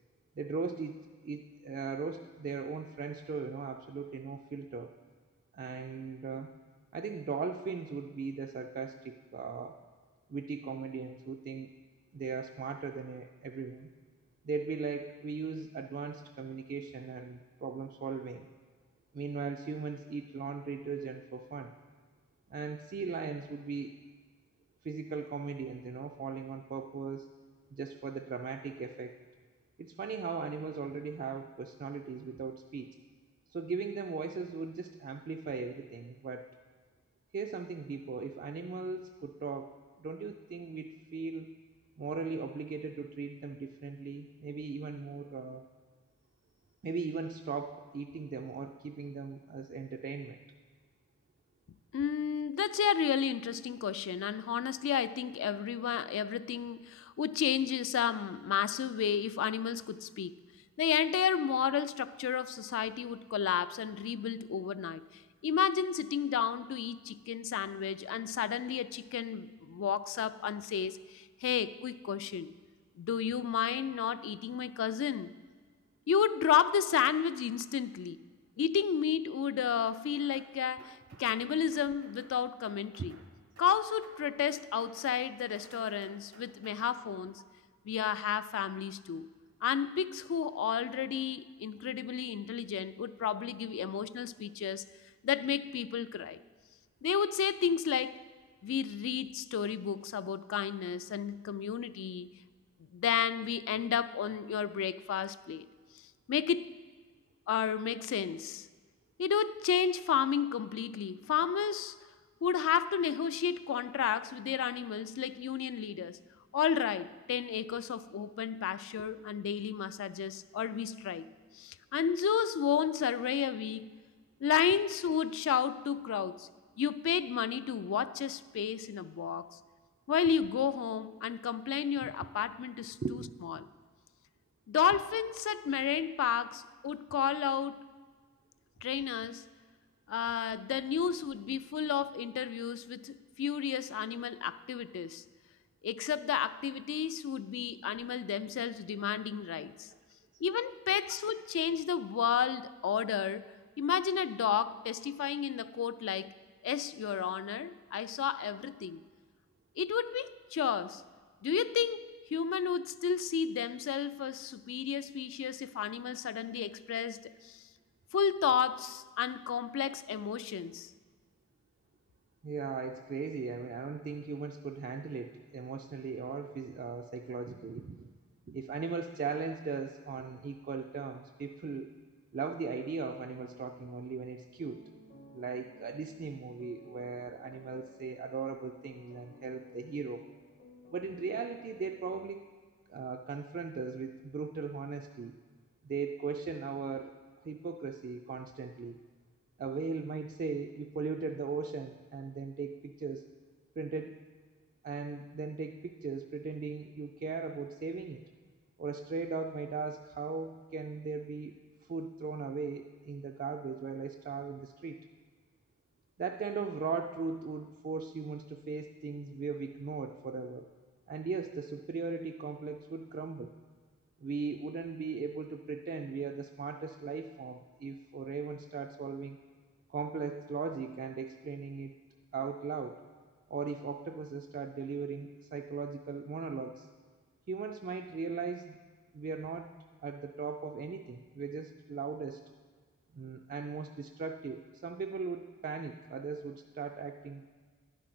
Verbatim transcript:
They roast each, each uh, roast their own friends too, you know, absolutely no filter. And uh, I think dolphins would be the sarcastic, uh, witty comedians who think they are smarter than e- everyone. They'd be like, we use advanced communication and problem solving. Meanwhile, humans eat laundry detergent for fun. And sea lions would be physical comedians, you know, falling on purpose just for the dramatic effect. It's funny how animals already have personalities without speech. So giving them voices would just amplify everything. But here's something deeper. If animals could talk, don't you think we'd feel morally obligated to treat them differently? Maybe even more, uh, maybe even stop eating them or keeping them as entertainment. Mm, that's a really interesting question, and honestly, I think everyone, everything would change in some massive way if animals could speak. The entire moral structure of society would collapse and rebuild overnight. Imagine sitting down to eat chicken sandwich, and suddenly a chicken walks up and says, "Hey, quick question. Do you mind not eating my cousin?" You would drop the sandwich instantly. Eating meat would uh, feel like a cannibalism without commentary. Cows would protest outside the restaurants with megaphones. We are have families too. And pigs, who already incredibly intelligent, would probably give emotional speeches that make people cry. They would say things like, "We read storybooks about kindness and community, then we end up on your breakfast plate. Make it or make sense." It would change farming completely. Farmers would have to negotiate contracts with their animals like union leaders. All right, ten acres of open pasture and daily massages, or we strike. And zoos won't survive a week. Lions would shout to crowds, "You paid money to watch a space in a box, while you go home and complain your apartment is too small." Dolphins at marine parks would call out trainers. Uh, the news would be full of interviews with furious animal activities, except the activities would be animal themselves demanding rights. Even pets would change the world order. Imagine a dog testifying in the court like, "Yes, Your Honor, I saw everything." It would be chores. Do you think human would still see themselves as superior species if animals suddenly expressed full thoughts and complex emotions? Yeah, it's crazy. I mean, I don't think humans could handle it emotionally or phys- uh, psychologically. If animals challenged us on equal terms, people love the idea of animals talking only when it's cute, like a Disney movie where animals say adorable things and help the hero. But in reality, they'd probably uh, confront us with brutal honesty. They'd question our hypocrisy constantly. A whale might say, "You polluted the ocean," and then take pictures printed and then take pictures pretending you care about saving it. Or a stray dog might ask, "How can there be food thrown away in the garbage while I starve in the street?" That kind of raw truth would force humans to face things we have ignored forever. And yes, the superiority complex would crumble. We wouldn't be able to pretend we are the smartest life form if a raven starts solving complex logic and explaining it out loud, or if octopuses start delivering psychological monologues. Humans might realize we are not at the top of anything, we're just loudest, mm, and most destructive. Some people would panic, others would start acting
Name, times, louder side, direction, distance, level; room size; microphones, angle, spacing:
voice 1, 0.4-4.9 5.5-6.5 6.9-9.8 10.3-11.7 12.1-13.9 14.4-18.5 19.1-21.7 22.5-23.9 24.8-27.3 27.7-29.2 29.8-32.9 33.5-36.5 37.3-39.7 40.0-41.5 42.0-45.6 46.8-50.4 83.0-83.1 133.0-133.6 172.4-178.1 178.5-181.9 182.3-184.8 185.3-190.2 190.9-192.5 192.9-195.3 195.8-197.1 197.4-199.0 199.6-203.2 203.8-204.2 204.8-208.2 208.8-211.5 211.9-215.0 216.2-220.7 221.1-223.5 224.2-229.4 229.9-232.0 232.3-233.0 233.5-236.9 237.5-238.8 239.1-239.7 240.0-242.4 243.1-247.4, right 5 dB, 40° right, 0.3 m, -38 dB
voice 2, 51.9-60.3 60.8-65.0 65.4-72.5 73.0-75.3 76.1-78.2 78.6-83.2 83.6-87.4 87.8-89.3 89.6-94.9 95.2-96.4 97.0-98.2 98.6-102.3 102.9-105.7 106.3-106.7 107.5-108.7 109.2-112.0 112.4-116.2 116.5-121.2 121.5-123.9 124.4-126.5 126.8-129.6 130.1-133.7 134.7-137.8 138.8-139.4 140.1-145.2 145.8-149.9 150.4-153.4 153.8-156.3 156.6-159.0 159.8-161.0 161.4-167.6 168.1-170.9, left 8 dB, 65° left, 0.3 m, -32 dB
sound 1, 79.9-80.5 80.8-81.4 81.7-82.4 82.6-83.3 83.6-84.2 84.5-85.1 85.4-87.0, right 3 dB, 85° right, 1.0 m, -57 dB
sound 2, 183.2-192.3, left 2 dB, 45° left, 0.7 m, -56 dB
10.5 x 5.1 x 5.9 m
head